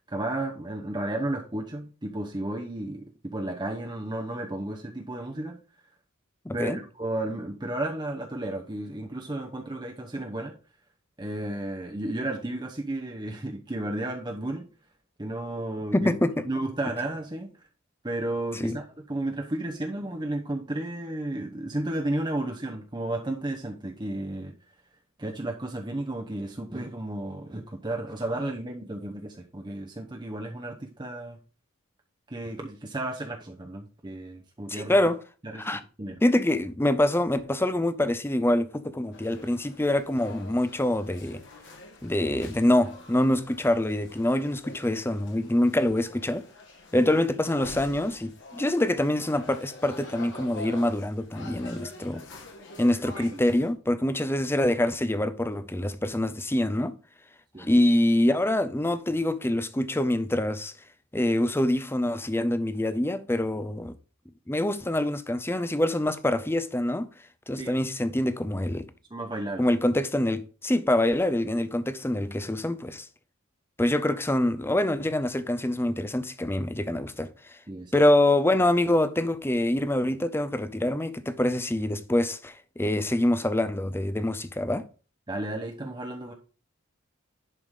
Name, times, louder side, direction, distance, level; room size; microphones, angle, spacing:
voice 1, 0.1-5.6 6.5-10.6 11.2-14.7 15.2-16.1 16.4-17.5 18.0-24.5 25.2-31.4 32.3-35.0 35.4-36.2 46.9-47.1 53.2-53.4 57.5-57.7 67.6-67.7 69.1-69.7 77.7-78.0 85.3-86.3, right 1 dB, 20° right, 0.9 m, -33 dB
voice 2, 6.4-6.8 15.9-16.4 18.5-18.8 34.7-35.2 35.6-35.8 36.2-41.4 42.0-46.4 46.9-52.2 52.8-57.0 57.6-60.7 61.1-64.0 64.5-67.1 67.5-68.9 69.6-73.1 73.8-77.3 77.9-84.9, left 1 dB, 10° left, 0.6 m, -25 dB
sound 1, 39.1-53.7, left 2 dB, 60° left, 1.9 m, -46 dB
11.0 x 3.8 x 4.9 m
head